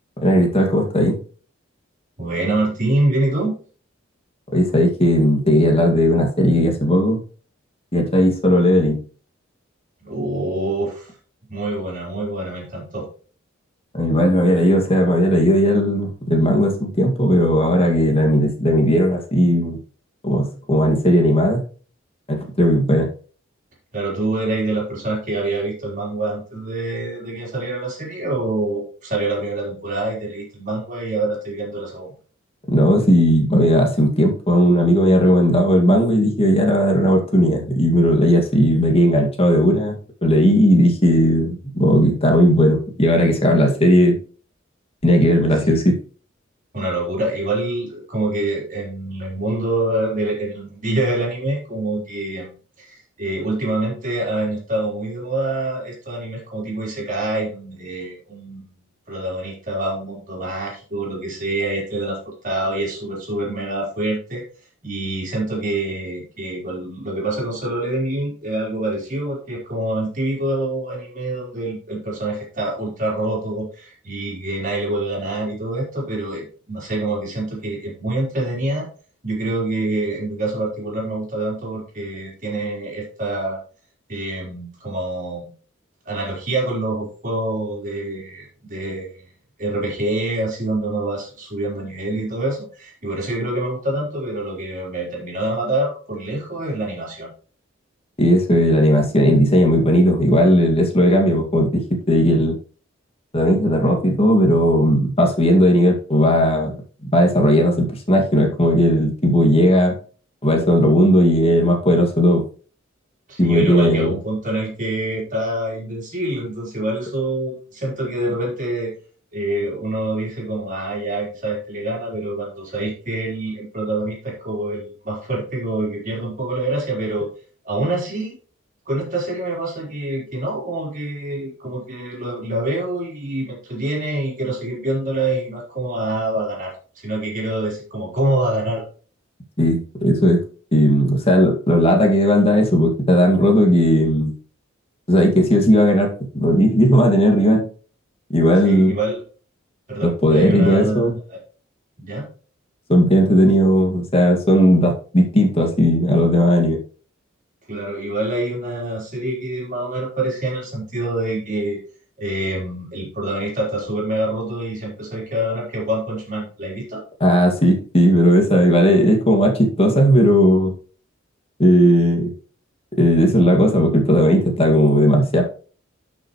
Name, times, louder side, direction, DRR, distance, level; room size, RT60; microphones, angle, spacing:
voice 1, 0.2-1.2 4.5-7.2 7.9-9.0 13.9-19.8 20.2-21.6 22.3-23.1 32.7-40.0 40.2-44.2 45.0-46.0 98.2-102.6 103.3-106.8 107.0-110.0 110.4-112.4 113.4-114.1 139.6-140.4 140.7-144.3 145.1-146.1 146.3-147.7 148.3-149.0 150.0-151.1 152.9-156.8 167.2-170.7 171.6-172.3 173.0-175.4, equal, 30° left, 2 dB, 2.1 m, -16 dB
voice 2, 2.2-3.6 10.0-11.1 11.5-13.1 23.9-32.1 46.7-58.7 59.1-64.4 64.8-78.9 79.2-83.6 84.1-85.5 86.1-89.3 89.6-97.3 113.3-118.9 119.3-127.3 127.6-128.3 128.9-138.8 148.6-149.2 149.9-151.4 152.0-152.3 157.7-161.8 162.2-167.0, right 2 dB, 40° right, -2 dB, 4.0 m, -26 dB
11.0 x 6.3 x 3.1 m, 0.39 s
head